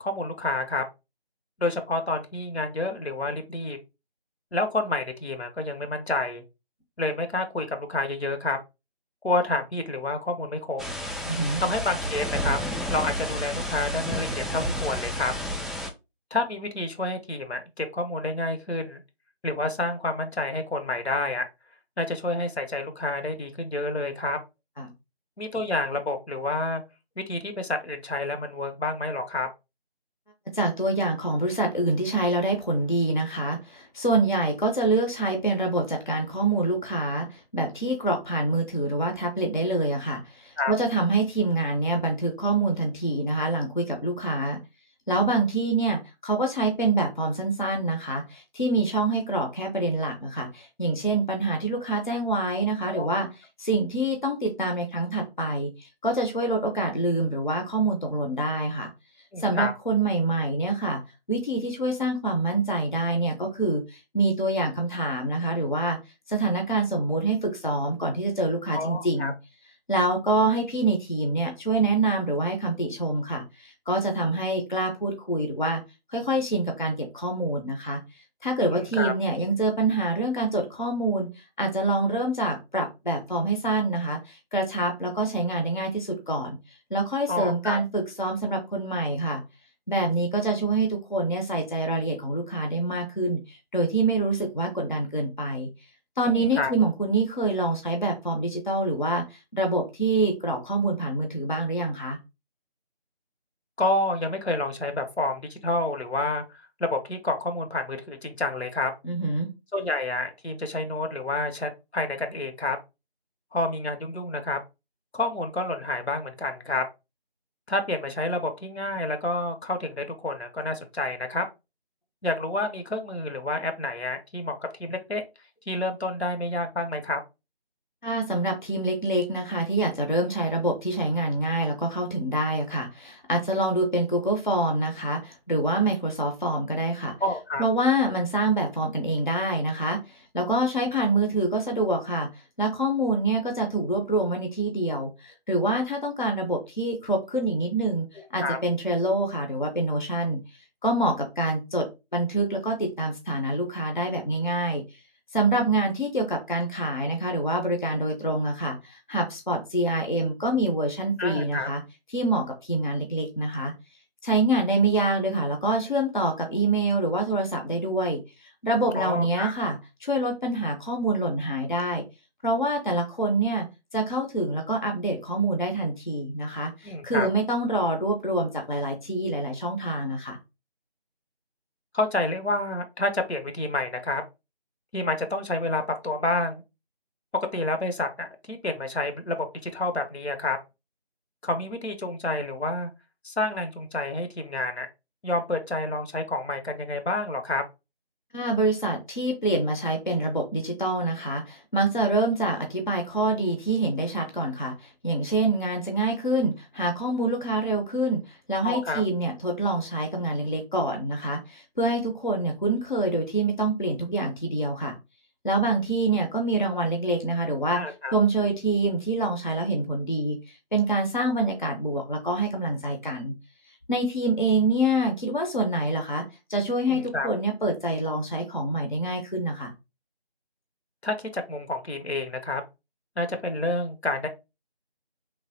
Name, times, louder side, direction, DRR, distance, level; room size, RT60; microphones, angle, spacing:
voice 1, 0.0-0.9 1.6-3.8 4.5-6.4 7.0-8.6 9.2-10.8 11.6-12.6 12.9-15.3 16.3-19.0 19.4-21.5 22.0-24.4 25.4-26.8 27.2-29.5 40.6-40.7 52.9-53.1 59.3-59.7 68.7-69.3 78.7-79.1 87.3-87.8 96.2-96.7 103.8-108.9 109.7-112.8 113.5-114.6 115.1-116.9 117.7-121.5 122.2-125.2 125.7-127.2 137.2-137.6 148.4-148.6 161.2-161.7 168.9-169.5 176.8-177.3 181.9-184.2 184.9-186.6 187.3-190.6 191.4-192.9 193.2-194.9 195.2-197.6 208.6-209.0 217.7-218.1 226.9-227.3 231.0-232.6 233.2-234.3, left 2 dB, 85° left, 7 dB, 0.8 m, -29 dB
sound 1, 10.8-15.9, equal, ahead, 0.3 m, -31 dB
voice 2, 11.3-11.6 24.8-24.9 30.5-44.6 45.1-53.3 53.6-58.9 59.4-61.0 61.3-66.0 66.3-69.3 69.9-75.8 76.1-78.0 78.4-86.6 86.9-89.4 89.9-95.7 96.2-102.2 109.0-109.5 128.0-137.2 137.6-142.3 142.6-148.0 148.3-150.4 150.8-151.9 152.1-154.8 155.3-161.8 162.1-163.7 164.2-172.0 172.4-173.7 173.9-180.4 198.3-215.0 215.4-217.8 218.1-223.3 223.9-229.7, right 2 dB, 50° left, 3 dB, 0.5 m, -26 dB
3.1 x 2.1 x 2.7 m, 0.25 s
figure-of-eight pair, 175°, 32 cm